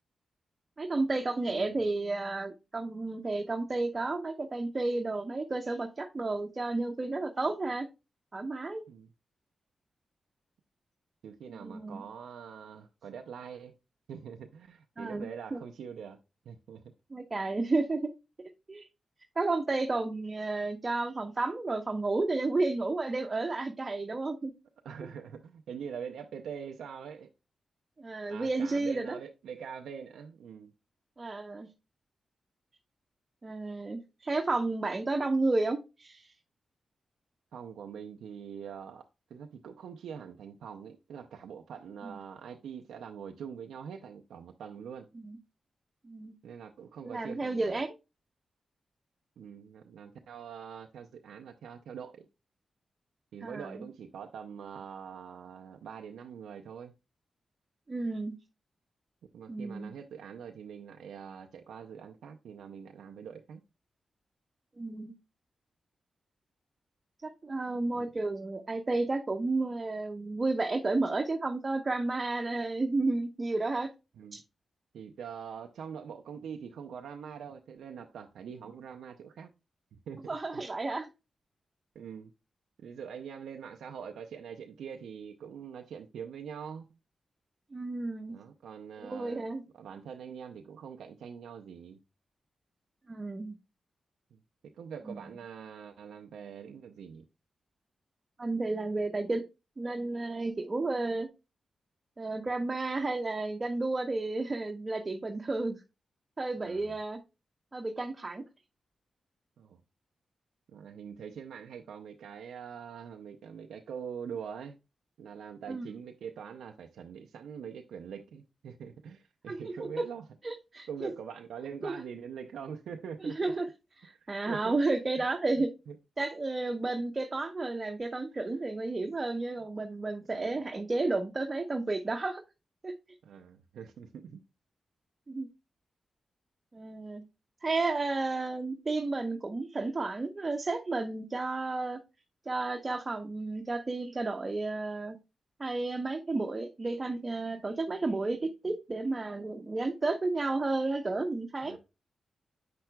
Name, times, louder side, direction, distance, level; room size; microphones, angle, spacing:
voice 1, 0.8-7.9 8.3-8.8 11.5-12.0 15.0-15.6 17.1-18.1 18.7-18.9 19.4-24.5 28.0-29.2 31.2-31.7 33.4-36.3 42.0-42.2 45.1-45.4 46.0-46.4 47.0-47.9 53.4-53.9 57.9-58.4 59.5-59.9 64.8-65.1 67.2-73.9 74.3-74.4 80.3-81.1 87.7-88.4 89.0-89.6 93.1-93.5 95.1-95.2 98.4-99.4 99.8-101.3 102.2-105.8 106.4-107.2 107.7-108.4 115.7-115.9 119.5-120.0 120.4-121.1 121.8-122.0 123.2-123.7 124.0-125.7 126.2-132.4 132.8-133.0 135.3-135.5 136.7-137.2 137.6-142.0 142.5-145.2 145.6-151.8, right 3 dB, 40° right, 0.9 m, -32 dB
voice 2, 11.2-13.7 14.1-16.2 16.5-16.8 24.8-27.3 28.3-30.7 37.5-39.0 39.3-45.1 46.4-47.8 49.4-52.3 53.3-56.9 59.3-63.6 68.0-68.1 74.2-74.4 74.9-79.5 79.9-80.6 82.0-82.3 82.8-86.9 88.3-89.5 89.7-92.0 94.3-94.4 94.8-97.3 106.6-107.0 109.6-109.8 110.7-114.8 115.2-120.3 120.9-123.5 124.0-124.8 125.2-125.3 125.5-126.0 130.3-130.6 133.2-134.4 151.6-151.8, right 7 dB, 85° right, 0.5 m, -44 dB
7.4 x 5.8 x 2.3 m
supercardioid pair, 50°, 0 cm